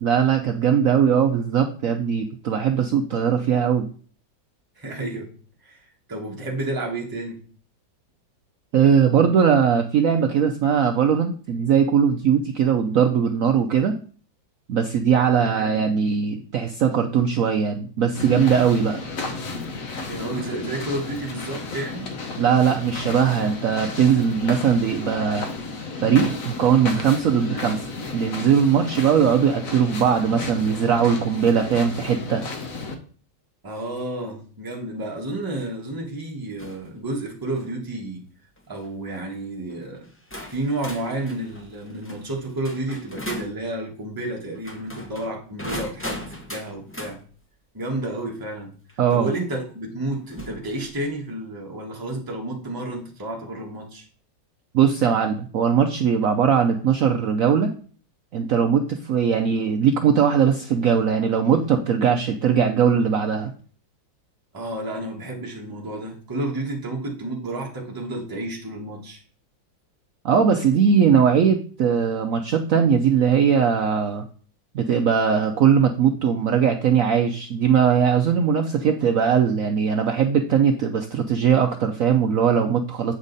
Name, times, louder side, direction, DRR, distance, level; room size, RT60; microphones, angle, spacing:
voice 1, 0.0-3.9 8.7-14.0 14.7-19.0 22.4-25.5 26.0-32.4 49.0-49.3 54.7-57.7 58.3-63.5 70.2-74.3 74.7-83.1, right 7 dB, 75° right, 5 dB, 0.7 m, -20 dB
voice 2, 4.8-5.3 5.6-7.4 15.4-15.8 20.1-22.1 33.6-38.2 38.7-40.0 40.5-47.2 47.7-48.7 49.1-54.0 64.5-69.2, right 1 dB, 10° right, -1 dB, 1.3 m, -31 dB
sound 1, 18.1-32.9, left 3 dB, 50° left, 1.2 m, -33 dB
sound 2, 36.6-36.9 37.4-37.7 38.6-38.8 39.7-39.8 40.3-43.6 44.5-47.2 48.9-49.0 50.3-51.0, left 1 dB, 20° left, 0.3 m, -38 dB
8.2 x 5.1 x 4.0 m, 0.43 s
omnidirectional pair, 2.1 m